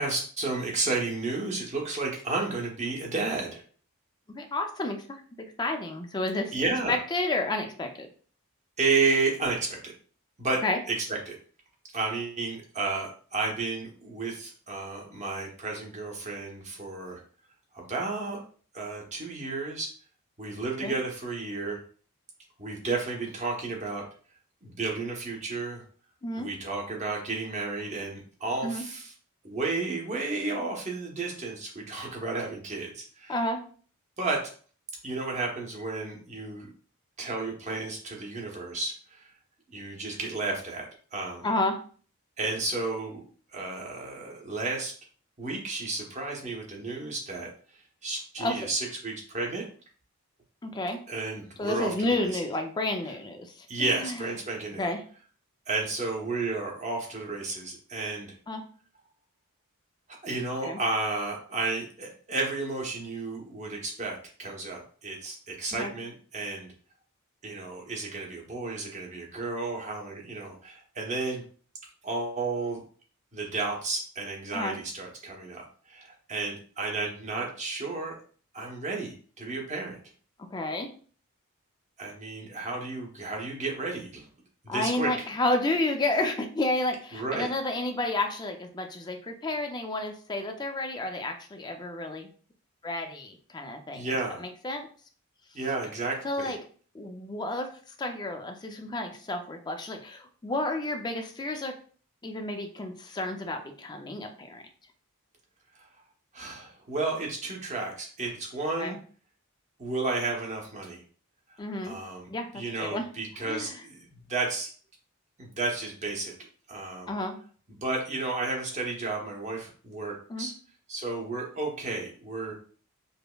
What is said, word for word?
Has some exciting news. It looks like I'm going to be a dad. Okay, awesome. Exci It's exciting. So is this Yeah, expected or unexpected? a unexpected, but Okay. expected. I mean, uh, I've been with uh, my present girlfriend for about uh, two years. We've lived Good. together for a year. We've definitely been talking about building a future. Mhm. We talk about getting married, and Mhm. off, way, way off in the distance, we talk about having kids. Uh-huh. But you know what happens when you tell your plans to the universe? You just get laughed at. Um, Uh-huh. and so uh, last week, she surprised me with the news that she is Okay. six weeks pregnant, Okay. and So this we're is off to the new new, races. like brand new news. Yes, brand spanking new. Okay. And so we are off to the races. And Uh, you know, okay. uh, I e- every emotion you would expect comes up. It's Okay. excitement and you know, is it going to be a boy? Is it going to be a girl? How am I, gonna- you know, and then all the doubts and Uh-huh. anxiety starts coming up. And, and I'm not sure I'm ready to be a parent. Okay. I mean, how do you, how do you get ready I this mean, like, quick? how do you get yeah, like, I don't Right. know that anybody actually, like, as much as they prepare and they wanna say that they're ready, are they actually ever really ready kinda thing. Does that Yeah. make sense? Yeah, So, exactly. like, wha let's start here. Let's do some kinda, like, self-reflection. Like, what are your biggest fears or even maybe concerns about becoming a parent? Well, it's two tracks. It's Okay. one, will I have enough money? Mhm. Um, Yeah, that's you a big know, one. because that's That's just basic. Um, Uh-huh. but you know, I have a steady job. My wife Mhm. works, so we're okay. We're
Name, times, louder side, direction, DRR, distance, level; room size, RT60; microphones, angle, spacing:
voice 1, 0.0-3.6 6.5-6.9 8.8-9.9 10.4-10.6 10.9-11.4 11.9-17.2 17.7-18.4 18.7-19.9 20.4-21.8 22.6-24.0 24.6-25.8 26.4-29.1 29.4-33.4 34.2-34.4 35.0-36.7 37.2-39.2 39.7-40.9 41.1-41.5 42.4-43.2 43.5-44.9 45.4-47.5 48.0-49.6 51.1-52.2 53.7-54.8 55.7-58.3 60.2-66.7 67.4-71.4 72.0-72.8 73.3-78.2 78.5-80.0 82.0-84.3 84.6-85.3 87.1-87.5 93.9-94.4 95.5-96.5 106.3-108.9 109.8-111.0 111.8-114.0 114.3-114.7 115.4-116.3 116.7-117.1 117.7-120.5 120.9-122.5, right 3 dB, 30° right, -1 dB, 0.8 m, -32 dB
voice 2, 4.3-5.2 5.6-6.5 6.9-8.1 10.6-10.8 20.8-20.9 26.2-26.5 28.6-28.8 33.3-33.6 41.4-41.8 48.4-48.7 50.6-51.0 51.6-54.2 54.8-55.0 58.5-58.6 60.6-60.8 65.8-65.9 74.5-74.8 80.5-80.9 84.7-92.3 92.8-94.1 94.4-94.9 96.2-96.6 96.9-97.7 98.0-101.8 102.2-104.6 108.8-109.0 111.6-111.9 112.3-112.5 112.8-113.1 113.4-113.8 117.1-117.4 120.3-120.5, left 2 dB, 20° left, 4 dB, 0.4 m, -31 dB
5.0 x 2.0 x 2.2 m, 0.43 s
head